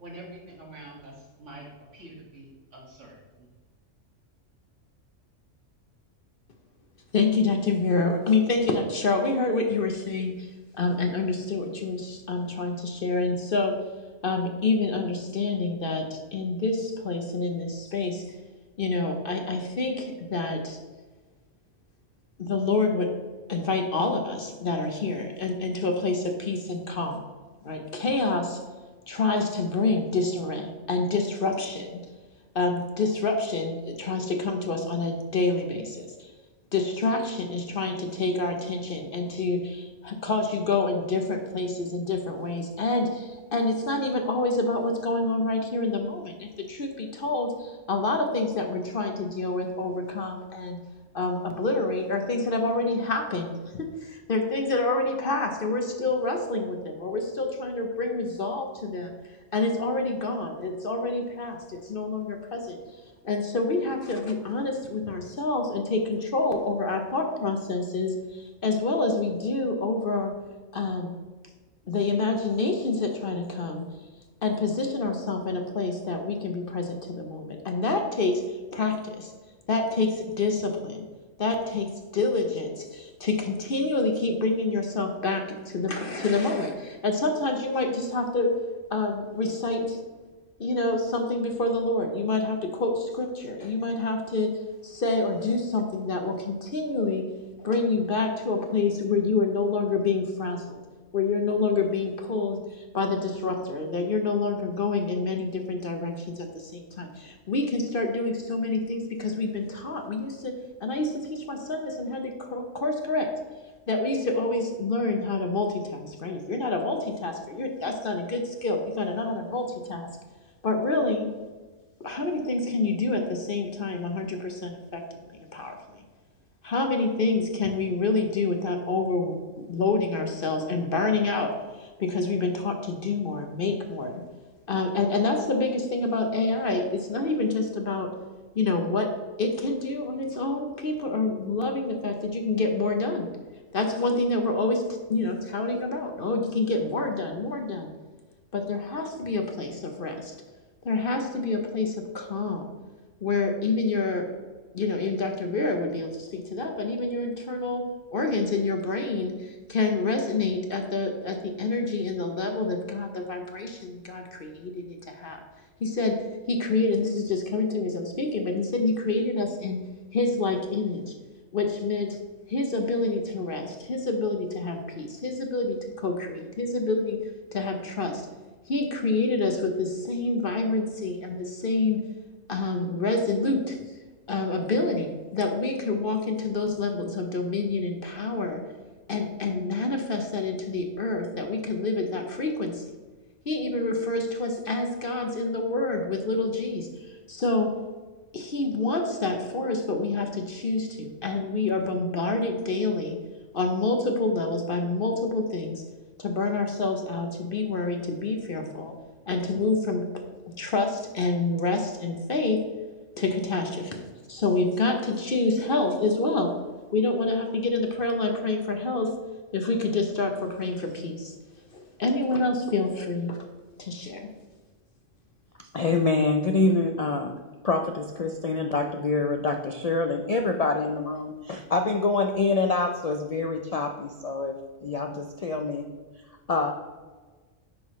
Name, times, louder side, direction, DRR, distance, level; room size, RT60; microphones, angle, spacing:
voice 1, 0.0-3.5, right 1 dB, 65° right, -3 dB, 2.3 m, -45 dB
voice 2, 7.1-13.8 14.2-18.4 18.8-20.8 22.4-23.1 23.5-27.2 27.6-28.6 29.1-32.0 32.5-36.3 36.7-50.8 51.1-70.3 70.7-71.1 71.9-73.9 74.4-79.3 79.7-81.1 81.4-88.6 88.9-90.0 90.6-97.3 97.6-100.8 101.1-110.5 110.8-113.3 113.9-120.1 120.6-121.3 122.0-126.0 126.6-134.2 134.7-138.1 138.5-139.1 139.4-143.3 143.7-144.8 145.1-147.9 148.5-150.3 150.8-152.7 153.2-154.4 154.7-157.8 158.1-165.4 165.8-169.8 170.1-171.1 171.5-172.2 172.5-177.2 177.5-178.3 178.7-182.0 182.5-184.0 184.3-188.6 189.1-193.0 193.5-197.7 198.3-203.2 203.5-205.9 206.2-208.9 209.3-210.1 210.6-212.6 213.2-216.5 216.9-219.1 219.5-221.4 221.7-223.4 223.8-224.3, left 3 dB, 50° left, 4 dB, 0.9 m, -27 dB
voice 3, 225.7-227.3 227.6-235.8 236.5-236.7, left 3 dB, 75° left, 4 dB, 0.3 m, -26 dB
9.6 x 5.8 x 3.1 m, 1.3 s
omnidirectional pair, 1.3 m